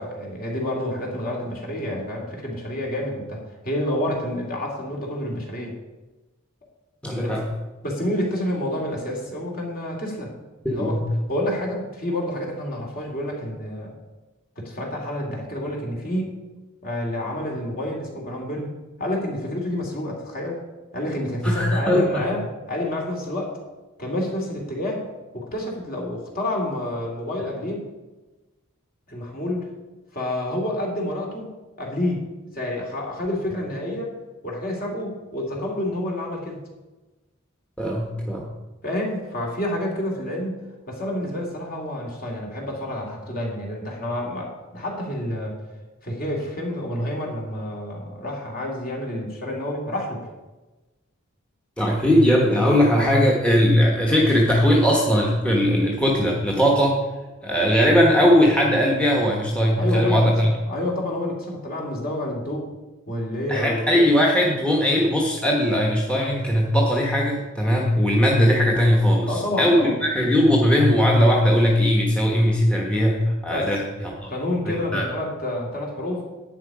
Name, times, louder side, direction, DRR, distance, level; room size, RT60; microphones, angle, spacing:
voice 1, 0.0-5.8 7.2-7.4 7.8-10.3 10.7-11.0 11.3-13.9 14.6-16.3 16.8-18.7 19.0-20.6 20.9-23.5 24.0-25.1 25.3-27.9 29.1-29.7 30.1-31.5 31.8-32.2 32.5-34.1 34.4-36.6 38.8-45.6 46.0-50.2 59.8-62.7 63.1-64.1 69.3-70.0 73.5-73.8 74.3-76.3, left 1 dB, 45° left, 0 dB, 2.8 m, -28 dB
voice 2, 7.0-7.5 10.6-11.0 21.4-22.2 37.8-38.5 51.8-57.0 57.4-60.5 63.5-73.8 74.7-75.0, equal, 5° left, -2 dB, 1.2 m, -19 dB
11.0 x 8.8 x 4.9 m, 1.1 s
head